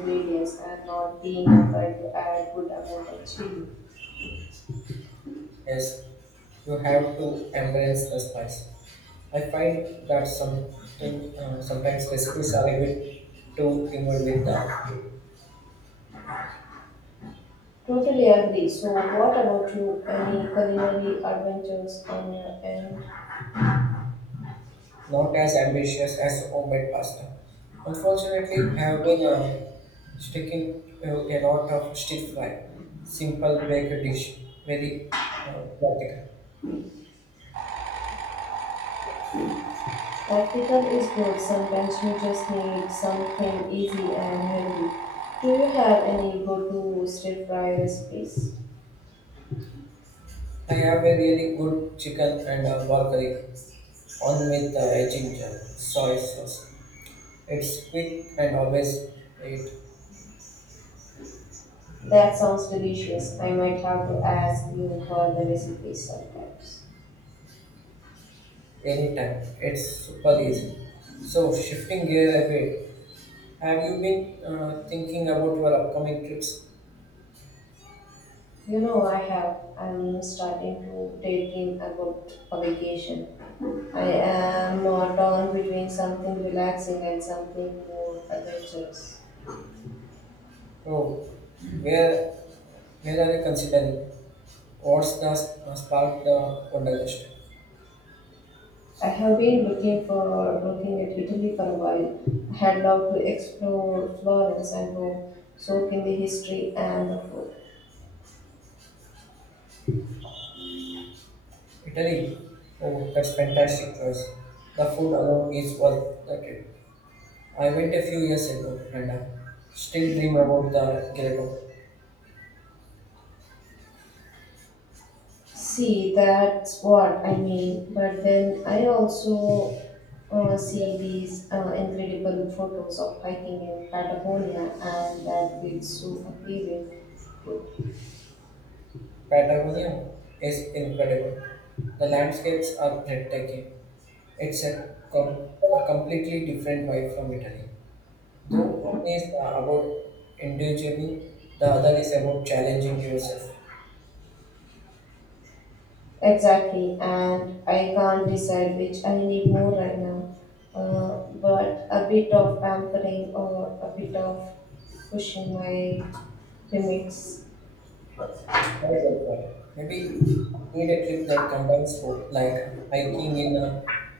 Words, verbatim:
ingredients are not being afraid to add good amount of chili. Yes, you have to embrace the spice. I find that something uh, sometimes recipes are a bit too timid with that. Totally agree. So, what about you? Any culinary adventures on your end? Not as ambitious as homemade pasta. Unfortunately, I have been uh, sticking to a lot of stir fry, simple baked dish, very uh, practical. Practical is good. Sometimes you just need something easy and healthy. Do you have any go-to stir fry recipes? I have a really good chicken and uh, burgeri on with uh, a ginger soy sauce. It's quick and always eat. That sounds delicious. I might have to ask you for the recipes sometimes. Anytime. It's super easy. So shifting gear a bit, have you been uh, thinking about your upcoming trips? You know, I have. I'm starting to daydream about a vacation. I am uh, torn between something relaxing and something more adventurous. Oh, where where are you considering? What's the uh, spark the wanderlust? I have been looking for looking at Italy for a while. I had loved to explore Florence and Rome, soak in the history and the food. Italy. Oh, that's fantastic choice. The food alone is worth the trip. I went a few years ago and I still dream about the gelato. See, that's what I mean. But then I also uh, see these uh, incredible photos of hiking in Patagonia, and that feels so appealing. Patagonia is incredible. The landscapes are breathtaking. It's a, com- a completely different vibe from Italy. Though one is uh, about individually, the other is about challenging yourself. Exactly, and I can't decide which I need more right now. Uh, but a bit of pampering or a bit of pushing my limits. I get that. Maybe need a trip that combines both, like hiking in uh,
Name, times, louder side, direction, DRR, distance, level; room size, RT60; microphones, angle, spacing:
voice 1, 0.0-3.7 4.2-4.4 5.3-5.4 11.0-11.1 11.7-11.8 12.2-12.6 14.3-14.9 16.1-16.9 17.2-17.3 17.8-24.6 24.9-25.1 27.7-28.1 28.6-28.8 32.3-33.2 33.6-33.7 35.1-35.5 36.6-36.9 38.1-38.4 39.1-39.6 40.3-48.5 49.7-49.8 50.8-50.9 57.1-57.2 59.4-59.5 60.1-60.3 60.8-60.9 61.1-61.3 61.9-66.8 68.0-68.5 71.1-71.4 77.8-78.2 78.7-82.2 82.5-90.7 99.0-105.2 105.6-107.5 109.9-110.2 110.9-111.0 113.5-113.6 114.7-114.8 119.8-120.2 124.4-124.5 125.5-129.9 130.3-137.0 137.4-138.3 144.8-144.9 148.5-149.0 153.7-153.8 154.6-154.7 156.2-160.3 160.7-164.5 165.1-167.4 168.2-168.8 169.9-170.7 171.4-171.5 172.4-172.5 173.1-173.3 173.9-174.0, left 2 dB, 20° left, 1 dB, 0.4 m, -25 dB
voice 2, 4.0-4.5 4.9-5.0 5.7-5.9 6.7-10.6 10.8-13.2 13.5-15.0 15.5-15.6 25.1-27.3 27.8-29.6 30.2-30.7 31.0-32.5 33.1-34.9 35.5-36.2 40.2-40.3 43.8-43.9 50.3-50.4 50.7-53.3 54.1-56.6 56.9-57.0 57.5-59.0 59.4-59.6 62.0-62.1 65.0-65.1 68.8-69.3 69.6-70.7 71.0-72.7 73.1-76.5 88.5-88.7 90.8-91.1 91.6-92.2 93.0-94.0 94.8-97.2 110.2-111.2 111.8-112.3 112.8-114.3 114.7-116.0 116.3-116.6 117.2-119.2 119.7-121.5 122.4-122.5 130.8-130.9 137.6-137.7 139.3-140.0 140.4-141.5 142.0-143.6 144.4-144.8 145.1-145.3 145.6-147.5 148.5-149.9 150.4-151.1 151.6-153.6 164.9-165.0 168.8-169.4 169.7-170.1 170.7-173.7, right 2 dB, 30° right, 0 dB, 0.9 m, -25 dB
sound 1, 37.5-46.2, right 6 dB, 75° right, 0.5 m, -33 dB
3.2 x 2.1 x 3.6 m, 0.75 s
cardioid pair, 90°, 20 cm